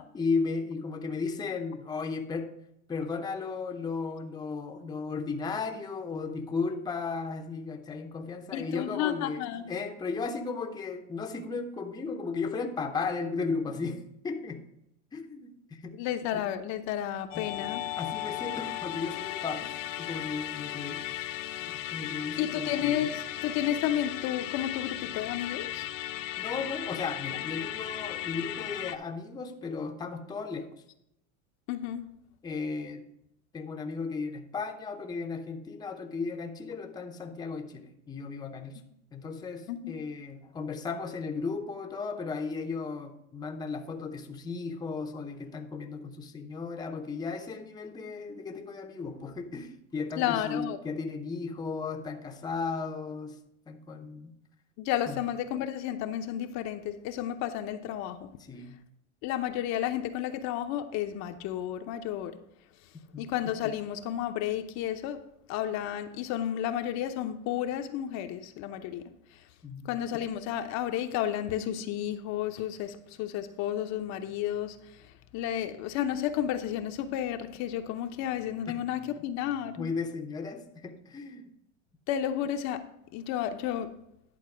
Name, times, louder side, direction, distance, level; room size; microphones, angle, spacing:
voice 1, 0.1-2.5 2.9-14.6 15.1-16.0 17.3-17.5 18.0-21.0 21.6-23.1 26.4-30.8 32.4-33.0 33.5-38.8 39.1-53.4 53.7-54.3 55.1-55.2 58.5-58.8 63.1-63.2 69.6-70.0 78.7-78.8 79.8-81.5, left 4 dB, 10° left, 0.7 m, -35 dB
voice 2, 8.5-9.7 15.9-17.8 22.4-25.9 31.7-32.1 39.7-39.9 50.2-50.8 54.8-58.3 59.2-62.4 63.2-65.2 65.5-69.0 69.9-79.9 82.1-82.8 83.1-83.9, left 11 dB, 50° left, 0.7 m, -32 dB
Musical instrument, 17.3-29.0, left 14 dB, 90° left, 0.6 m, -36 dB
11.0 x 4.1 x 5.9 m
supercardioid pair, 120°, 37 cm